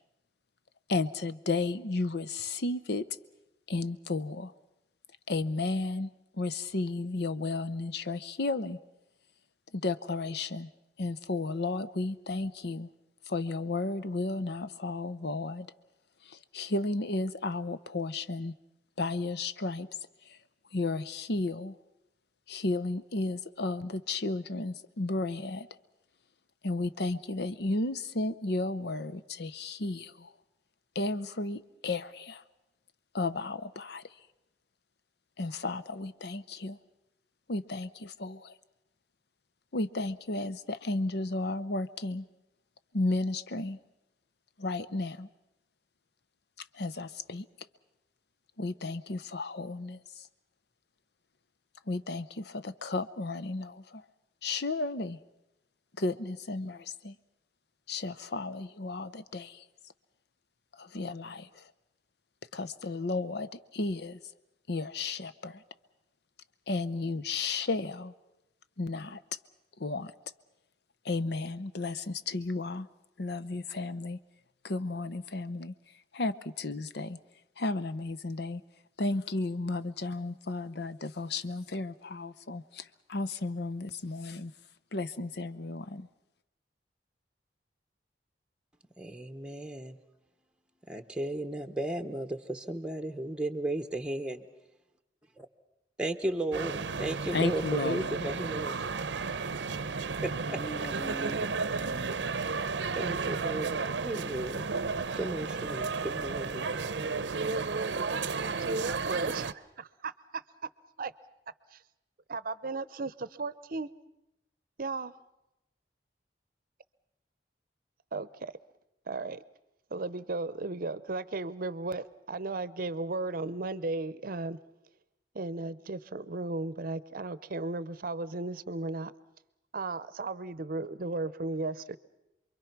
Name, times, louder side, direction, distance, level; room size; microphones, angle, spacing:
voice 1, 0.9-3.0 3.7-4.5 5.3-6.1 6.4-8.8 9.7-10.7 11.0-12.9 13.3-15.7 16.3-18.5 19.0-19.9 20.7-21.8 22.5-25.7 26.6-30.3 30.9-32.4 33.1-34.0 35.4-36.8 37.5-38.5 39.7-42.3 42.9-43.8 44.6-45.3 46.7-47.5 48.6-50.0 51.9-54.0 54.4-55.2 56.0-57.1 57.9-59.6 60.8-61.5 62.5-64.2 64.7-65.6 66.7-68.1 68.8-69.2 69.8-70.1 71.0-72.9 73.2-74.2 74.6-75.7 76.1-77.2 77.6-78.6 79.0-84.5 84.9-86.1 97.3-98.1, left 3 dB, 65° left, 0.8 m, -33 dB
voice 2, 89.0-90.0 90.9-94.4 96.0-98.8 99.3-99.5 100.2-100.6 102.9-104.6 105.1-106.6, right 1 dB, 5° right, 1.0 m, -34 dB
sound 1, 96.5-109.5, right 4 dB, 90° right, 0.7 m, -33 dB
voice 3, 100.4-102.7, right 1 dB, 25° left, 1.1 m, -44 dB
voice 4, 107.1-110.4 111.0-111.1 111.7-111.8 112.3-113.9 114.8-115.1 118.1-118.5 119.1-119.4 119.9-124.6 125.3-129.1 129.7-132.0, right 3 dB, 55° right, 0.7 m, -35 dB
28.0 x 22.5 x 6.0 m
head